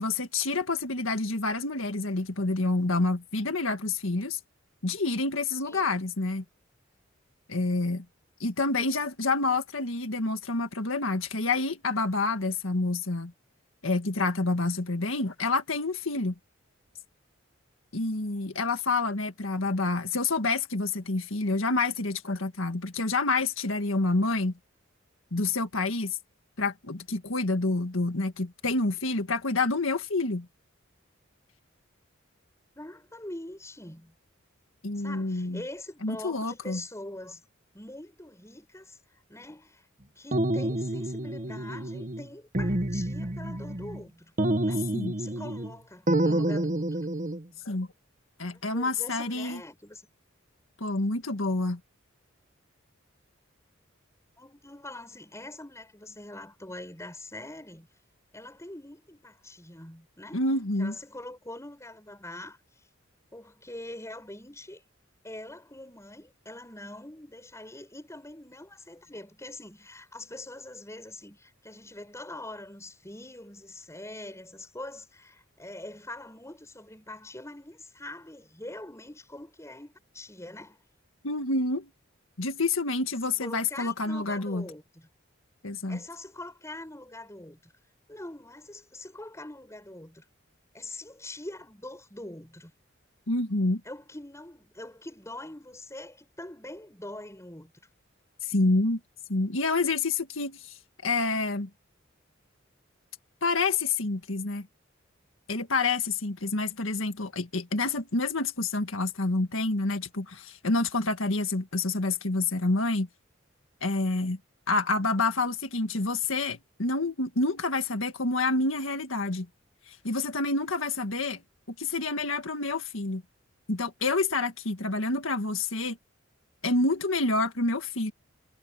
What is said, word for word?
você tira a possibilidade de várias mulheres ali que poderiam dar uma vida melhor para os filhos, de irem para esses lugares, né? E também já, já mostra ali, demonstra uma problemática. E aí, a babá dessa moça é, que trata a babá super bem, ela tem um filho. E ela fala, né, pra babá, se eu soubesse que você tem filho, eu jamais teria te contratado, porque eu jamais tiraria uma mãe do seu país pra, que cuida do, do, né, que tem um filho, para cuidar do meu filho. Exatamente. E sabe? Esse é muito bloco de louco. pessoas muito ricas, né, que tem sensibilidade, tem empatia pela dor do outro, né? Sim. Se coloca no lugar do outro. Sim. É, é uma Você série, quer que você pô, muito boa. Então, falando assim, essa mulher que você relatou aí da série, ela tem muita empatia, né? Que ela Uhum. se colocou no lugar da babá, porque realmente ela, como mãe, ela não deixaria e também não aceitaria. Porque, assim, as pessoas, às vezes, assim, que a gente vê toda hora nos filmes e séries, essas coisas, é, é, fala muito sobre empatia, mas ninguém sabe realmente como que é a empatia, né? Uhum. Dificilmente Se você vai se colocar colocar no no lugar lugar do do outro. outro. É Exato. só se colocar no lugar do outro. Não, não é se, se colocar no lugar do outro. É sentir a dor do outro. Uhum. É o que não, é o que dói em você que também dói no outro. Sim, sim. E é um exercício que é, parece simples, né? Ele parece simples, mas, por exemplo, e- e- nessa mesma discussão que elas estavam tendo, né? Tipo, eu não te contrataria se eu se eu soubesse que você era mãe. é, a, a babá fala o seguinte: você não, nunca vai saber como é a minha realidade. E você também nunca vai saber o que seria melhor para o meu filho. Então, eu estar aqui trabalhando para você é muito melhor para o meu filho.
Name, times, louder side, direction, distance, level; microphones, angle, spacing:
voice 1, 0.0-4.4 4.8-6.4 7.5-8.0 8.4-13.3 13.8-16.3 17.9-24.5 25.3-26.2 26.6-30.5 34.8-35.6 36.0-36.8 44.9-45.1 47.6-47.9 48.4-49.6 50.8-51.8 60.3-60.9 81.2-81.9 82.4-84.6 85.6-86.0 93.3-93.8 98.4-99.0 99.3-101.7 103.4-104.7 105.5-113.1 113.8-114.4 114.7-119.5 119.9-121.4 121.8-123.2 123.7-126.0 126.6-128.1, left 3 dB, 85° left, 1.8 m, -28 dB
voice 2, 32.8-34.2 35.0-37.4 37.7-39.0 39.3-39.9 40.2-44.3 44.6-44.9 45.2-47.0 48.5-50.1 54.4-57.9 58.3-60.4 60.8-62.6 63.3-64.8 65.2-80.8 83.3-85.1 85.9-87.7 88.1-90.2 90.7-92.7 93.8-97.7, left 1 dB, 15° left, 7.7 m, -43 dB
sound 1, 40.3-42.3 42.5-44.0 44.4-45.7 46.1-47.4, right 1 dB, 40° right, 1.4 m, -28 dB
head